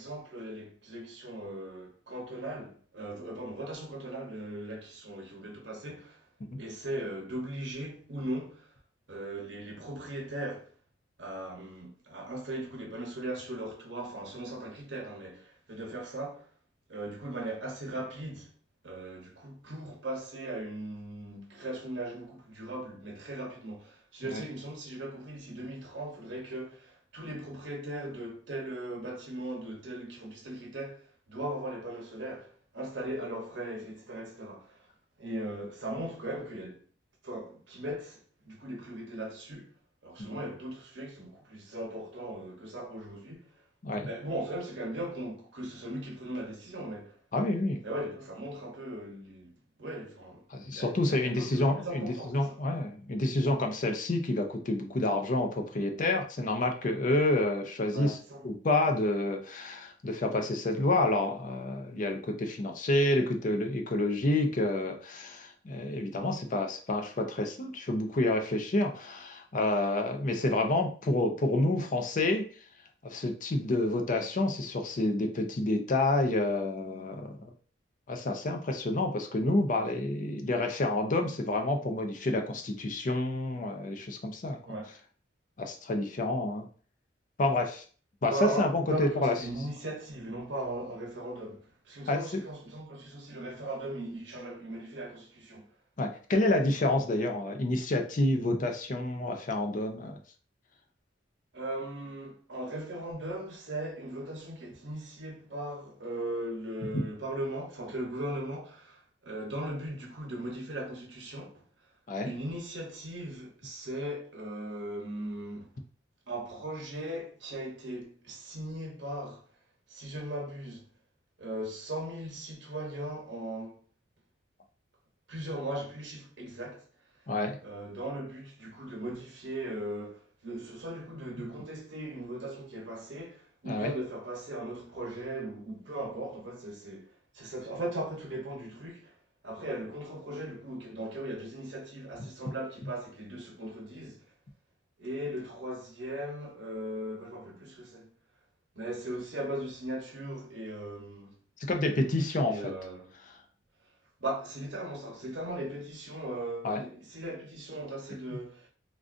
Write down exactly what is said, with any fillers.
exemple, les élections euh, cantonales, euh, pardon, rotation cantonale euh, là, qui, sont, qui vont bientôt passer, Mhm. essaient euh, d'obliger ou non euh, les, les propriétaires à, à installer du coup, des panneaux solaires sur leur toit, enfin selon certains critères, hein, mais de faire ça euh, du coup, de manière assez rapide, euh, du coup, pour passer à une création d'énergie beaucoup plus durable, mais très rapidement. Je sais, il me semble, si j'ai bien compris, d'ici deux mille trente, il faudrait que tous les propriétaires de tel euh, bâtiment, de tel, qui remplissent tel critère, doivent avoir les panneaux solaires installés à leurs frais, et cetera et cetera. Et euh, ça montre quand même qu'il y a, enfin, qu'ils mettent du coup les priorités là-dessus. Alors souvent, il y a d'autres sujets qui sont beaucoup plus importants euh, que ça aujourd'hui. Ouais. Mais bon, en fait, c'est quand même bien qu'on, que ce soit nous qui prenons la décision, mais, Ah oui, oui. mais ouais, ça montre un peu euh, les... Ouais, enfin, Ah, c'est il y a Surtout, c'est une des choses décision, très une importantes. décision, ouais, une décision comme celle-ci qui va coûter beaucoup d'argent aux propriétaires. C'est normal que eux euh, Voilà, c'est choisissent ça. ou pas de, de faire passer cette loi. Alors, euh, il y a le côté financier, le côté écologique. euh, euh, évidemment, c'est pas, c'est pas un choix très simple. Il faut beaucoup y réfléchir. Euh, mais c'est vraiment pour, pour nous, Français, ce type de votation, c'est sur ces, des petits détails. euh, ah, c'est assez impressionnant parce que nous, bah, les, les référendums, c'est vraiment pour modifier la Constitution, euh, des choses comme ça, quoi. Ouais. Ah, c'est très différent, hein. Enfin bref, bah, ça c'est un bon côté pour la C'est une Suisse. initiative, non pas un, un référendum. Parce que Ah, c'est- c'est aussi le référendum, il, il, change, il modifie la Constitution. ouais. Quelle est la différence d'ailleurs, euh, initiative, votation, référendum? euh, Euh, un référendum, c'est une votation qui est initiée par euh, le, le Parlement, enfin que le gouvernement, euh, dans le but du coup de modifier la Constitution. Ouais. Une initiative, c'est euh, un projet qui a été signé par, si je ne m'abuse, euh, cent mille citoyens en plusieurs mois, j'ai plus le chiffre exact, Ouais. euh, dans le but du coup de modifier, euh, de, ce soit du coup de, de contester une votation qui est passée, ou Ah bien ouais. de faire passer un autre projet, ou, ou peu importe. En fait, c'est, c'est, c'est ça. En fait, après, tout dépend du truc. Après, il y a le contre-projet, du coup, dans le cas où il y a deux initiatives assez semblables qui passent et que les deux se contredisent. Et le troisième, euh, bah, je ne me rappelle plus ce que c'est. Mais c'est aussi à base de signatures et, euh, C'est comme des pétitions en et fait. euh, bah, c'est littéralement ça. C'est littéralement les pétitions. Euh, Ouais. Si les pétitions ont assez de,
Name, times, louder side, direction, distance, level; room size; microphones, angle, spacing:
voice 1, 0.0-6.2 6.6-8.7 9.1-10.7 11.2-16.5 16.9-18.5 18.8-34.9 35.2-36.8 37.2-39.7 40.0-43.6 44.0-47.2 47.8-49.5 49.8-52.6 57.9-58.5 84.6-84.9 88.3-95.7 101.5-111.6 112.2-115.7 116.3-119.5 119.9-120.9 121.4-123.8 125.3-126.9 127.6-139.1 139.4-144.3 145.0-148.1 148.7-151.4 152.5-153.1 154.2-158.7, right 1 dB, 85° right, 0.9 m, -38 dB
voice 2, 47.3-47.8 50.5-58.2 58.4-72.4 73.0-77.5 78.1-84.6 85.6-86.7 87.4-87.8 88.2-89.3 92.1-92.4 96.0-100.2 106.9-107.0 112.1-112.3 127.3-127.6 133.6-133.9 151.6-152.7 156.6-156.8, left 2 dB, 45° left, 0.5 m, -29 dB
3.6 x 2.3 x 2.5 m
head